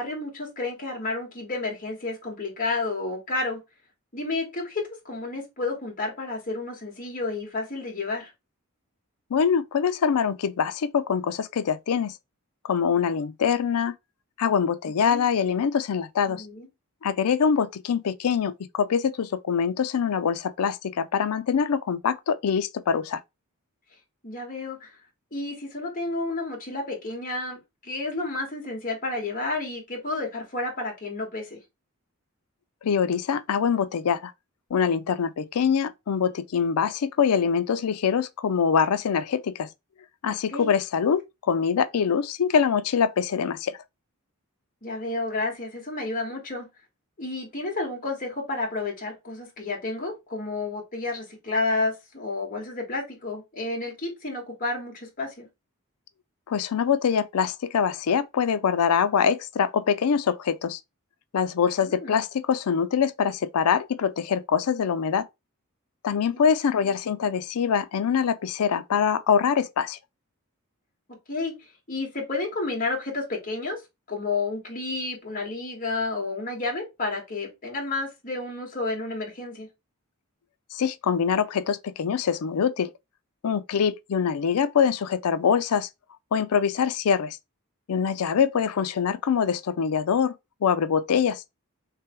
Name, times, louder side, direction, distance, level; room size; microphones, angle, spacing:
voice 1, 0.0-3.6 4.1-8.3 15.0-15.3 16.3-16.7 24.2-24.9 25.3-31.6 40.3-40.7 44.8-46.7 47.2-55.5 61.8-62.2 66.3-66.5 71.3-71.5 71.9-73.8 74.1-79.7, left 3 dB, 40° left, 1.8 m, -31 dB
voice 2, 9.3-12.1 12.6-13.9 14.4-16.5 17.0-23.2 32.8-34.3 34.7-39.7 40.2-43.8 56.5-60.8 61.3-65.3 66.0-70.0 80.7-82.9 83.4-85.9 86.3-87.4 87.9-90.3 90.6-91.4, left 7 dB, 90° left, 0.4 m, -24 dB
3.3 x 3.3 x 4.5 m
head